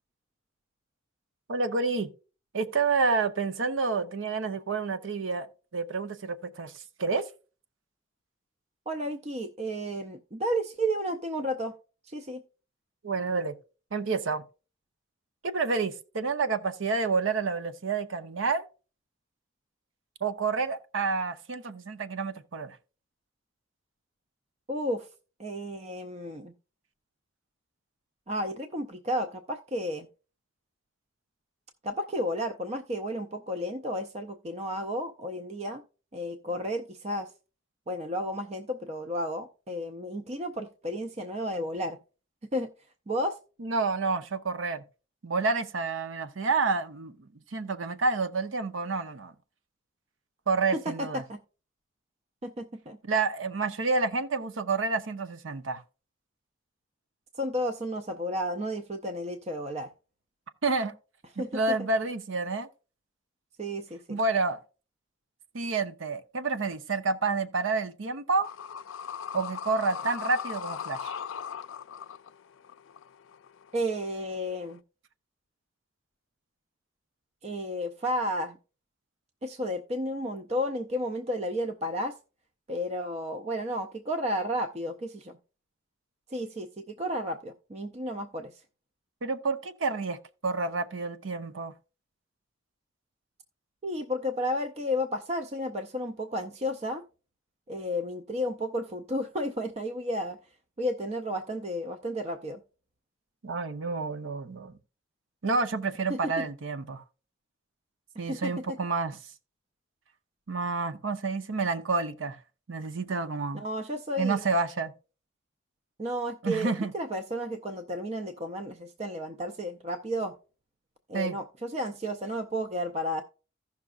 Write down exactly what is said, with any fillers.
Hola Cori, estaba pensando, tenía ganas de jugar una trivia de preguntas y respuestas. ¿Querés? Hola Vicky, eh, dale, sí, de una, tengo un rato. Sí, sí. Bueno, dale, empiezo. ¿Qué preferís? ¿Tener la capacidad de volar a la velocidad de caminar o correr a ciento sesenta kilómetros por hora? Uf, em, ay, re complicado. Capaz que, capaz que volar, por más que vuele un poco lento, es algo que no hago hoy en día. Eh, correr quizás, bueno, lo hago más lento, pero lo hago. Eh, me inclino por la experiencia nueva de volar. ¿Vos? No, no, yo correr. Volar a esa velocidad, mm, siento que me caigo todo el tiempo. No, no, no. Correr sin dudas. La eh, mayoría de la gente puso correr a ciento sesenta. Son todos unos apurados, no disfrutan el hecho de volar. Lo desperdician, ¿eh? Sí, sí, sí. Bueno, siguiente. ¿Qué preferís? ¿Ser capaz de parar el tiempo o que corra tan rápido como Flash? Eh, eh, fa. Eso depende un montón en qué momento de la vida lo parás, pero bueno, no, que corra rápido, qué sé yo. Sí, sí, sí, que corra rápido. Me inclino más por ese. Pero ¿por qué querrías que corra rápido el tiempo? Y porque para ver qué va a pasar, soy una persona un poco ansiosa, eh, me intriga un poco el futuro y bueno, ahí voy a, voy a tenerlo bastante, bastante rápido. Ay, no, no, no. No, yo prefiero parar el tiempo. Sí, soy un poco más, más, ¿cómo se dice? Melancólica. Necesito como No, yo que no se soy, vaya. no, es que, ¿viste las personas que cuando terminan de comer necesitan levantarse rápido? Eh, Sí. No, yo soy ansiosa, no me puedo quedar parada.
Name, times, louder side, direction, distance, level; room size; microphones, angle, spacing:
voice 1, 1.5-2.1 2.5-5.5 5.7-7.2 13.0-13.5 13.9-14.4 15.4-18.6 20.2-22.8 43.6-44.8 45.2-49.3 50.5-51.2 53.1-55.8 60.6-60.9 61.4-62.7 64.1-64.6 65.5-68.5 69.3-71.1 89.2-90.2 90.4-91.7 103.4-104.7 105.4-107.0 108.2-109.2 110.5-112.4 112.7-113.6 114.2-114.9 116.4-116.9 121.1-121.4, right 4 dB, 75° right, 0.7 m, -29 dB
voice 2, 8.9-11.7 12.0-12.4 24.7-25.1 25.4-26.5 28.3-30.1 31.8-35.8 36.1-37.3 37.9-42.0 42.5-42.7 43.1-43.4 50.7-51.4 52.4-53.0 57.3-59.9 61.4-61.9 63.6-64.2 73.7-74.8 77.4-78.6 79.4-82.2 82.7-85.4 86.3-88.6 93.8-97.0 97.7-100.4 100.8-102.6 106.1-106.4 108.3-108.8 113.5-114.4 116.0-120.3 121.1-123.2, equal, 35° right, 0.5 m, -32 dB
sound 1, 68.4-74.8, left 7 dB, 80° left, 0.4 m, -39 dB
15.5 x 5.8 x 2.4 m
head